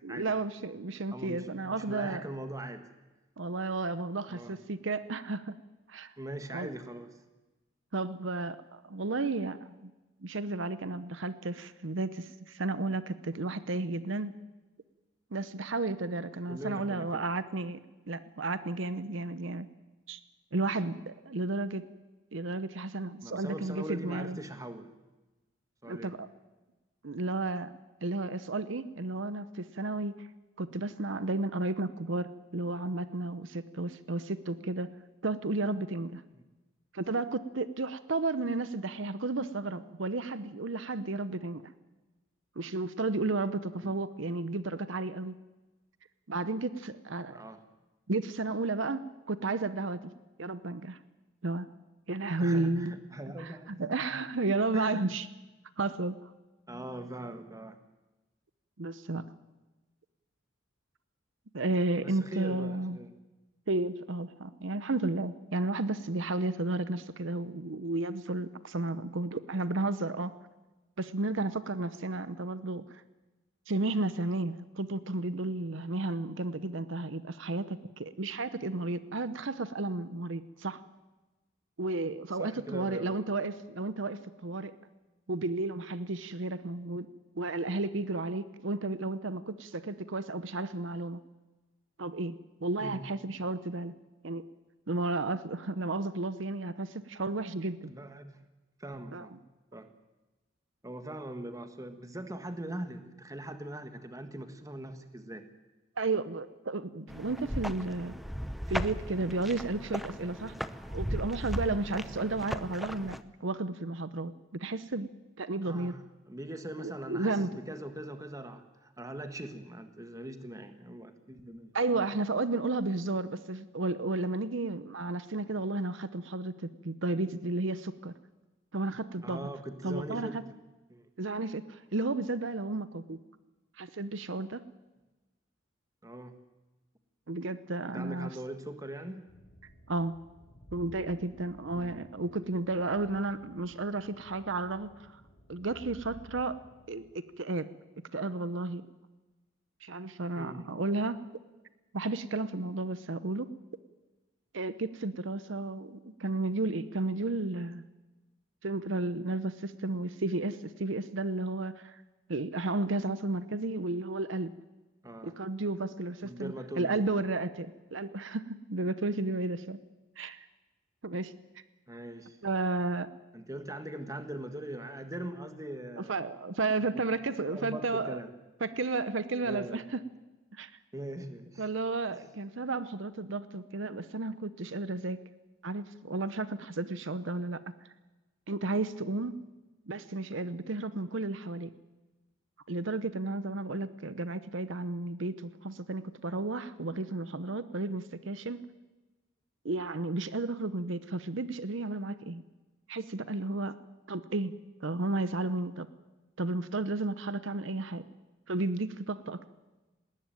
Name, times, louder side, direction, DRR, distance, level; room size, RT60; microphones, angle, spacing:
voice 1, 0.0-2.2 3.4-5.5 5.9-6.1 6.5-6.7 7.9-9.9 10.2-14.3 15.3-17.8 18.1-19.7 20.1-20.2 20.5-21.9 22.3-24.4 25.9-26.3 27.0-27.7 28.0-30.3 30.6-34.9 35.2-36.2 36.9-41.6 42.6-45.4 46.3-47.4 48.1-50.1 50.4-51.0 51.4-51.7 52.1-52.9 53.4-55.3 55.8-56.2 58.8-59.2 61.5-63.0 63.7-70.3 71.0-73.0 73.7-80.8 81.8-84.7 85.3-87.1 87.4-91.2 92.0-92.4 92.6-93.9 94.2-94.4 94.9-97.9 99.1-99.3 106.0-108.1 108.7-110.6 110.9-115.1 115.4-115.9 116.8-117.5 121.7-128.1 128.7-129.5 129.8-130.4 131.2-133.2 133.8-134.6 137.3-138.3 139.9-140.2 140.7-145.2 145.5-146.6 146.9-147.1 147.4-147.7 148.1-148.9 149.8-151.2 151.9-153.5 154.5-157.8 158.6-162.0 162.3-164.5 165.2-169.8 170.2-170.5 171.0-171.3 172.4-173.1 176.0-178.2 178.6-180.0 180.5-180.7 181.6-185.2 185.6-187.6 188.5-189.3 189.9-191.7 192.7-198.6 199.6-202.4 202.9-203.8 204.1-204.5 204.8-205.9 206.4-208.0 208.5-209.4, right 2 dB, 75° right, 14 dB, 0.8 m, -33 dB
voice 2, 1.1-2.9 4.3-4.6 6.2-7.1 16.5-17.3 23.2-24.9 25.8-26.1 36.3-36.4 43.8-43.9 47.2-47.6 52.4-53.8 54.7-55.1 56.7-57.8 62.0-63.1 82.4-83.3 92.8-93.0 97.9-98.4 98.8-99.3 99.7-99.9 100.8-105.5 115.6-121.7 129.2-130.4 130.9-131.1 136.0-136.3 137.9-139.2 141.7-142.0 150.3-150.7 165.0-165.4 166.2-166.9 171.9-172.4 173.3-176.2 176.8-176.9 177.5-178.3 179.4-179.8 180.9-181.6 182.1-182.2, right 1 dB, 15° right, 8 dB, 1.6 m, -41 dB
sound 1, 107.1-113.2, equal, ahead, 0.7 m, -37 dB
sound 2, 139.3-147.1, equal, 85° left, 6.1 m, -55 dB
19.5 x 19.0 x 9.2 m, 1.1 s
head